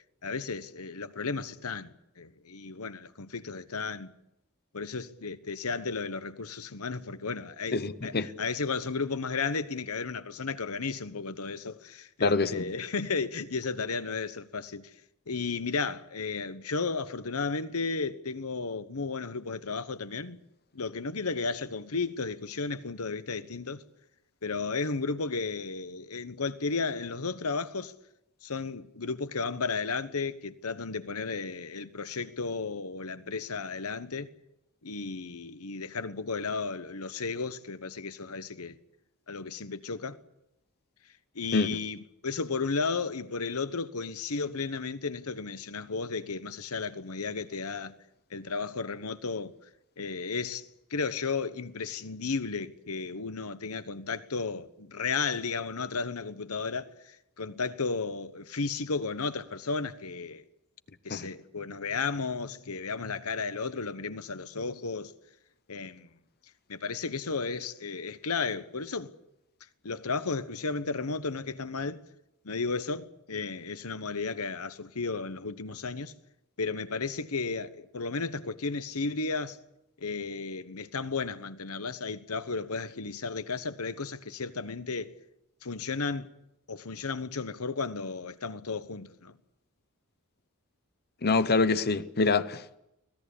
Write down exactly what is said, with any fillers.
a veces eh, los problemas están, eh, y bueno, los conflictos están. Por eso te decía antes lo de los recursos humanos, porque bueno, hay, a veces cuando son grupos más grandes tiene que haber una persona que organice un poco todo eso. Claro que sí. Y esa tarea no debe ser fácil. Y mirá, eh, yo afortunadamente tengo muy buenos grupos de trabajo también, lo que no quita que haya conflictos, discusiones, puntos de vista distintos, pero es un grupo que en cualquiera, en los dos trabajos son grupos que van para adelante, que tratan de poner eh, el proyecto o la empresa adelante. Y, y dejar un poco de lado los egos, que me parece que eso es a veces que, algo que siempre choca. Y uh-huh. Eso por un lado, y por el otro coincido plenamente en esto que mencionás vos, de que más allá de la comodidad que te da el trabajo remoto, eh, es, creo yo, imprescindible que uno tenga contacto real, digamos, no atrás de una computadora, contacto físico con otras personas, que... que se, pues nos veamos, que veamos la cara del otro, lo miremos a los ojos. Eh, me parece que eso es, eh, es clave. Por eso los trabajos exclusivamente remotos no es que están mal, no digo eso, eh, es una modalidad que ha surgido en los últimos años, pero me parece que por lo menos estas cuestiones híbridas eh, están buenas mantenerlas. Hay trabajo que lo puedes agilizar de casa, pero hay cosas que ciertamente funcionan o funcionan mucho mejor cuando estamos todos juntos, ¿no? No, claro que sí. Mira,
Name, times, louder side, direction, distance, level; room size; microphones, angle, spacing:
voice 1, 0.2-4.1 4.7-14.9 15.3-20.4 20.7-23.8 24.4-27.9 28.4-34.3 34.8-38.8 39.3-40.2 41.3-47.9 48.3-49.5 50.0-60.4 61.0-65.1 65.7-66.1 66.7-69.1 69.8-72.0 72.4-76.1 76.6-79.6 80.0-85.1 85.6-86.3 86.7-89.3, left 4 dB, 75° left, 1.1 m, -34 dB
voice 2, 7.7-8.3 12.2-12.7 41.5-41.7 61.1-61.3 91.2-92.6, left 4 dB, 45° left, 0.9 m, -25 dB
25.5 x 17.5 x 8.5 m
head